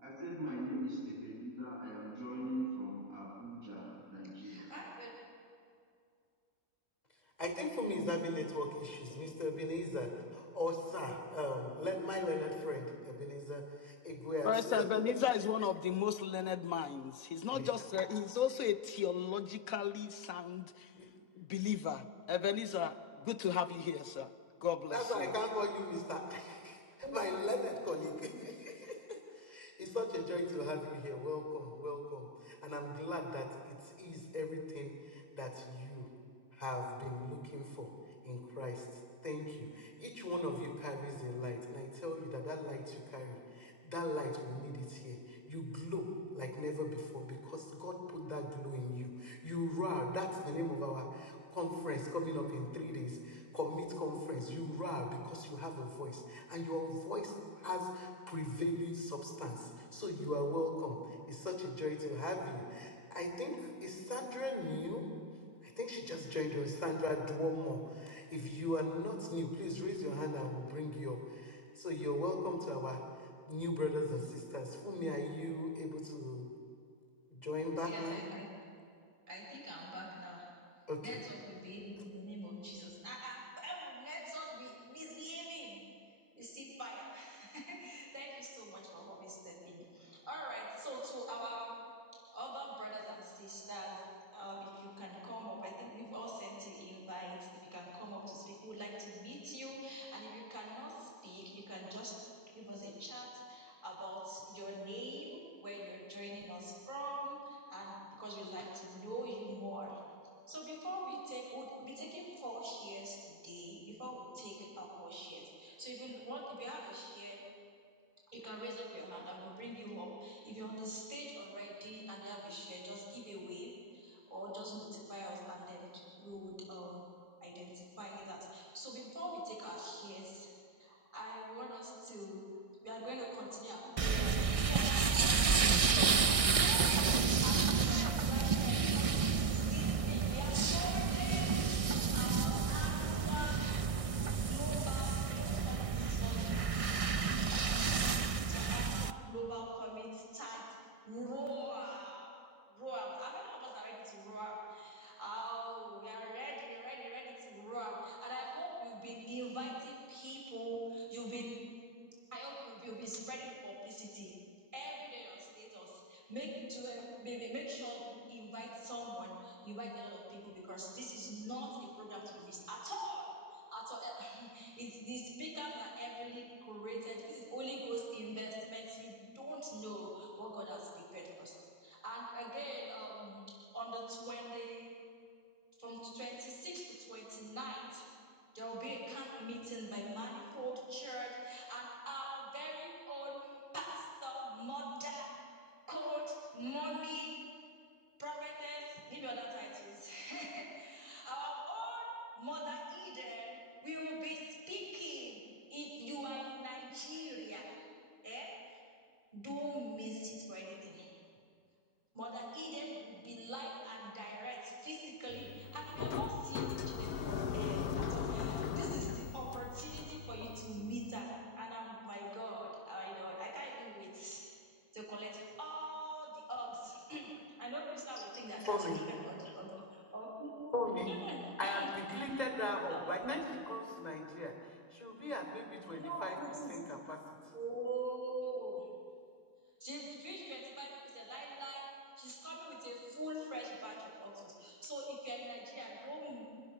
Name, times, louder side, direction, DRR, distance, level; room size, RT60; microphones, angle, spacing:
voice 1, 0.0-4.7, right 1 dB, 70° right, -8 dB, 7.2 m, -41 dB
voice 2, 4.4-5.1 27.0-27.2 77.8-78.4 79.3-80.5 81.0-85.8 86.4-91.8 92.3-102.1 102.5-110.0 110.5-117.4 118.3-127.0 127.4-130.5 130.8-132.5 132.8-143.7 144.5-150.8 151.1-152.3 152.7-161.7 162.3-164.4 164.7-183.4 183.7-184.9 185.8-188.1 188.5-197.4 198.2-205.4 205.7-207.9 208.2-208.8 209.3-211.1 212.1-224.5 224.9-230.7 231.0-233.4 235.9-236.7 237.5-238.9 239.8-246.4, right 1 dB, 35° right, -3 dB, 6.8 m, -44 dB
voice 3, 7.4-15.2 17.5-17.7 21.0-21.1 24.9-26.8 27.1-36.1 36.5-37.9 38.2-38.9 39.2-65.1 65.6-76.5 77.3-78.2 80.9-81.2 228.6-229.0 230.7-231.1 231.6-236.4 236.7-237.5, left 1 dB, 25° left, 2 dB, 3.7 m, -39 dB
voice 4, 14.4-20.9 21.4-24.3 24.6-25.3, left 9 dB, 70° left, 12 dB, 1.2 m, -35 dB
sound 1, 134.0-149.1, right 5 dB, 50° right, 0.4 m, -31 dB
sound 2, 215.3-221.2, left 8 dB, 85° left, 1.4 m, -39 dB
27.5 x 21.0 x 7.0 m, 2.3 s
omnidirectional pair, 1.5 m